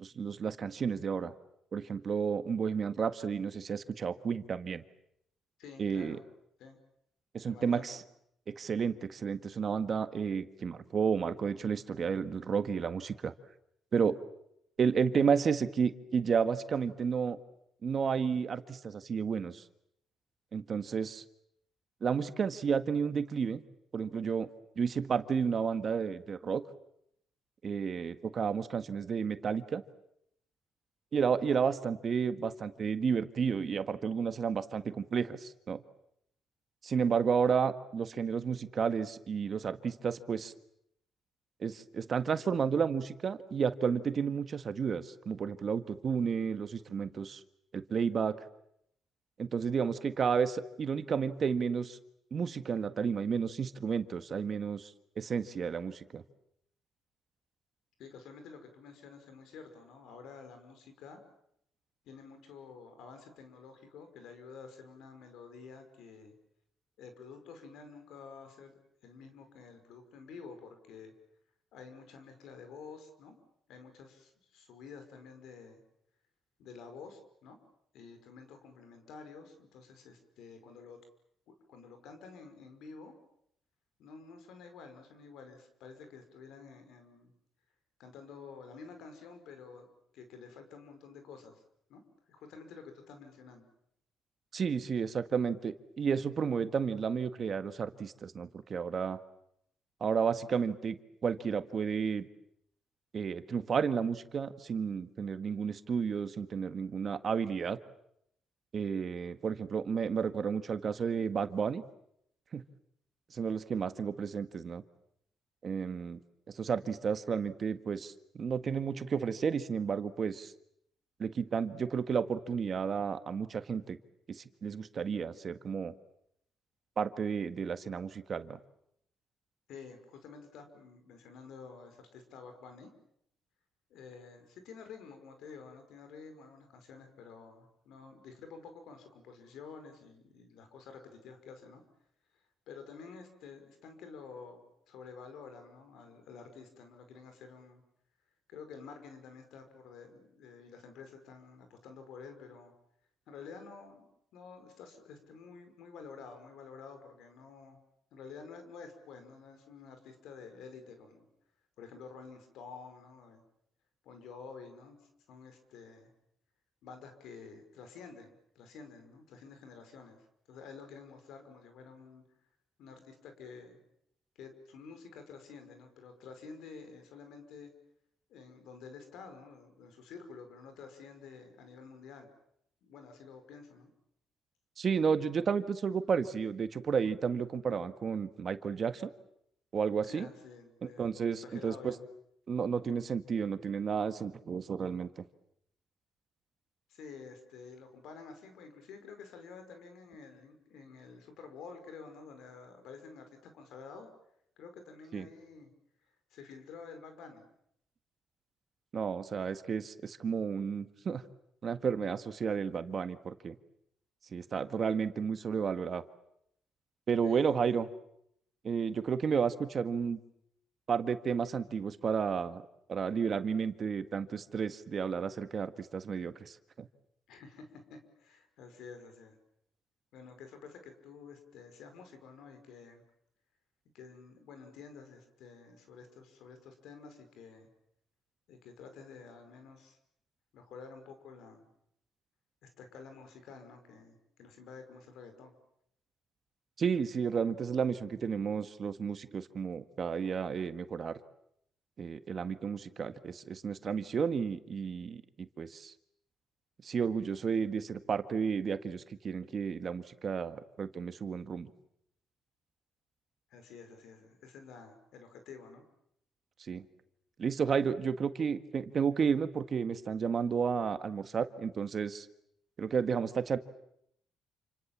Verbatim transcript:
los- los- las canciones de ahora. Por ejemplo, un Bohemian Rhapsody, no sé si has escuchado Queen también. Sí, Eh, claro, sí, es un tema demasiado. ex- excelente, excelente. Es una banda eh, que marcó, marcó de hecho la historia del, del rock y de la música. Pero el, el tema es ese, que, que ya básicamente no, no hay artistas así de buenos. Entonces, la música en sí ha tenido un declive. Por ejemplo, yo, yo hice parte de una banda de, de rock, eh, tocábamos canciones de Metallica y era, y era bastante, bastante divertido y aparte algunas eran bastante complejas, ¿no? Sin embargo, ahora los géneros musicales y los artistas pues es- están transformando la música y actualmente tienen muchas ayudas, como por ejemplo el autotune, los instrumentos, el playback. Entonces, digamos que cada vez, irónicamente, hay menos música en la tarima, hay menos instrumentos, hay menos esencia de la música. Sí, casualmente lo que tú mencionas es muy cierto, ¿no? Ahora la música tiene mucho avance tecnológico que le ayuda a hacer una melodía que el producto final nunca va a ser el mismo que el producto en vivo porque hay mucha mezcla de voz, ¿no? Hay muchas subidas también de, de la voz, ¿no? E instrumentos complementarios. Entonces, este, cuando lo, cu- cuando lo cantan en, en vivo, no, no suena igual, no suena igual. Es- parece que estuvieran en- en- cantando la misma canción, pero que, que le falta un montón de cosas, ¿no? Justamente lo que tú estás mencionando. Sí, sí, exactamente. Y eso promueve también la mediocridad de los artistas, ¿no? Porque ahora, ahora básicamente cualquiera puede eh, triunfar en la música sin tener ningún estudio, sin tener ninguna habilidad. Eh, por ejemplo, me, me recuerda mucho al caso de Bad Bunny, es uno de los que más tengo presentes, ¿no? Em, estos artistas realmente pues no tienen mucho que ofrecer y sin embargo pues le quitan yo creo que la oportunidad a, a mucha gente que sí les gustaría ser como parte de, de la escena musical, ¿no? Eh, justamente estás mm, mencionando a ese artista Bad Bunny. Eh, sí tiene ritmo, como te digo, ¿no? Tiene ritmo, algunas canciones, pero no discrepa un poco con sus composiciones y, y las cosas repetitivas que hace, ¿no? Pero también este, están que lo sobrevaloran, ¿no? Al, al artista, ¿no? Lo quieren hacer un... Creo que el marketing también está por... de- de- y las empresas están apostando por él, pero en realidad no, no está s- este, muy, muy valorado, muy valorado porque no... En realidad no es, no es pues, ¿no? No es un artista de élite como, por ejemplo, Rolling Stone, ¿no? Eh, Bon Jovi, ¿no? Son este, bandas que trascienden, trascienden, ¿no? Trascienden generaciones. Entonces a él lo quieren mostrar como si fuera un, un artista que, que su música trasciende, ¿no? Pero trasciende eh, solamente en donde él está, ¿no? En su círculo, pero no trasciende a nivel mundial. Bueno, así lo pienso, ¿no? Sí, no, yo, yo también pienso algo parecido. De hecho, por ahí también lo comparaban con Michael Jackson o algo así. Sí, de- Entonces, entonces exagerado pues ya. no, no tiene sentido, no tiene nada de sentido eso realmente. Sí, este, lo comparan así, pues inclusive creo que salió también en el, en el Super Bowl, creo, ¿no? Donde aparecen artistas consagrados. Creo que también Sí. ahí se filtró el Bad Bunny. No, o sea, es que es, es como un, una enfermedad social el Bad Bunny porque sí, está realmente muy sobrevalorado. Pero bueno, Sí, Jairo, eh, yo creo que me va a escuchar un par de temas antiguos para, para liberar mi mente de tanto estrés de hablar acerca de artistas mediocres. así es, así es. Bueno, qué sorpresa que tú este, seas músico, ¿no? Y que, y que, bueno, entiendas este, sobre estos, sobre estos temas y que, y que trates de al menos mejorar un poco la, esta escala musical, ¿no? Que, que nos invade como es el reggaetón. Sí, sí, realmente esa es la misión que tenemos los músicos, como cada día eh, mejorar eh, el ámbito musical. Es, es nuestra misión y, y, y pues sí, orgulloso de, de ser parte de, de aquellos que quieren que la música retome su buen rumbo. Así es, así es. Ese es la, el objetivo, ¿no? Sí. Listo, Jairo. Yo creo que te- tengo que irme porque me están llamando a almorzar. Entonces, creo que dejamos esta charla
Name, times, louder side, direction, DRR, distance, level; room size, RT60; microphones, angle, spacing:
voice 1, 0.0-1.3 1.7-4.8 5.8-6.2 7.3-8.0 8.5-13.3 13.9-14.2 14.8-17.4 17.8-19.6 20.5-21.2 22.0-23.6 23.9-24.5 24.8-26.6 27.6-29.8 31.1-35.8 36.8-40.5 41.6-47.4 47.7-48.4 49.4-52.0 52.3-56.2 94.5-99.2 100.0-102.3 103.1-107.8 108.7-111.8 112.5-112.6 113.3-114.8 115.6-116.2 116.6-120.5 121.2-124.0 124.3-125.9 127.0-128.6 184.8-189.1 189.7-190.3 190.8-191.9 192.5-195.2 205.1-205.3 208.9-211.2 211.6-213.5 214.3-216.0 217.1-217.9 218.6-220.2 220.9-222.6 222.9-226.9 246.8-251.2 252.0-255.9 256.8-261.7 266.6-266.8 267.4-272.3 272.8-273.6, right 6 dB, 50° right, 10 dB, 1.7 m, -32 dB
voice 2, 5.6-6.2 6.6-6.8 7.5-8.0 58.0-61.2 62.0-66.3 67.0-68.7 69.0-71.1 71.7-73.4 73.7-75.8 76.6-77.6 77.9-81.0 81.5-83.1 84.0-87.3 88.0-91.6 91.9-92.0 92.3-93.7 129.7-132.9 133.9-141.8 142.7-144.6 144.9-147.8 148.5-152.7 153.3-154.1 154.3-157.8 158.1-161.3 161.8-163.4 164.0-165.0 165.3-166.1 166.8-172.2 172.8-173.8 174.4-177.7 178.3-182.3 182.8-183.9 190.0-191.1 191.3-192.1 196.9-204.1 204.6-205.7 206.3-207.5 217.2-217.8 227.3-229.4 230.1-233.0 233.9-237.7 238.5-240.0 240.5-241.7 242.6-245.6 263.5-265.8, left 5 dB, 85° left, 8 dB, 5.3 m, -50 dB
28.5 x 27.0 x 7.4 m, 0.73 s
cardioid pair, 90°, 0 cm